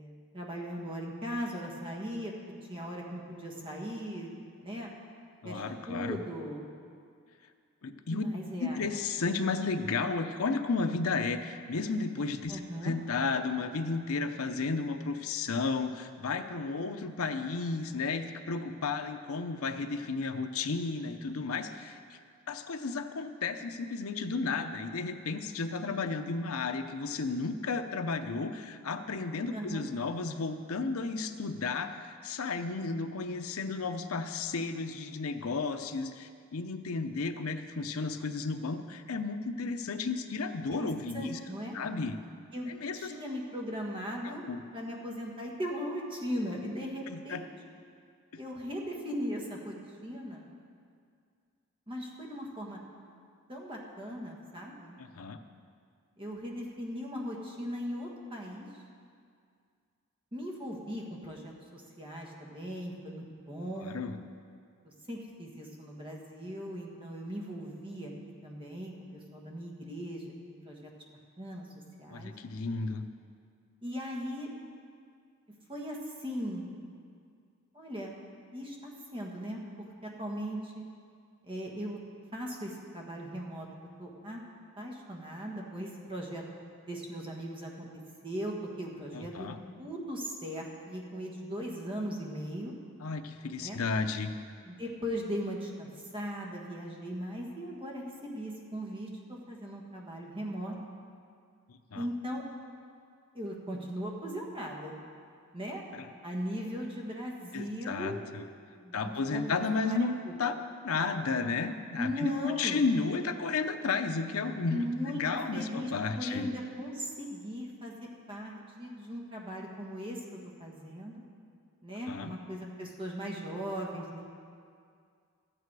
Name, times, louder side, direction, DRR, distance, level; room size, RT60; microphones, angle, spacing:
voice 1, 0.0-2.3 2.7-4.3 4.6-4.9 5.4-6.7 8.1-8.8 12.5-13.0 29.5-29.9 40.7-41.8 42.5-44.5 44.7-47.5 48.4-49.8 50.0-50.5 51.9-52.8 53.5-55.0 56.2-58.7 60.3-64.0 64.8-68.1 68.4-71.7 72.0-72.3 73.8-74.5 75.7-76.6 77.7-78.2 78.5-79.6 80.0-80.8 81.4-82.0 82.3-83.7 84.0-84.4 84.8-86.4 86.9-87.9 88.2-92.7 93.6-93.8 94.7-95.9 96.1-100.8 101.9-102.4 103.3-105.0 105.5-105.8 106.2-108.2 108.7-109.5 109.8-110.3 112.0-112.9 114.7-117.9 118.3-121.2 121.8-124.2, equal, 25° right, -1 dB, 1.5 m, -38 dB
voice 2, 5.4-6.2 7.8-8.2 8.6-22.0 22.5-31.9 32.2-41.4 41.7-42.2 42.7-43.1 44.2-44.6 47.1-47.4 55.0-55.4 63.8-64.2 72.1-73.0 89.1-89.6 93.0-94.3 101.7-102.0 105.9-106.1 107.5-108.4 108.9-110.1 110.4-110.6 110.8-116.5 122.1-122.3, left 4 dB, 80° left, 7 dB, 0.7 m, -33 dB
13.0 x 9.0 x 4.8 m, 2.2 s
head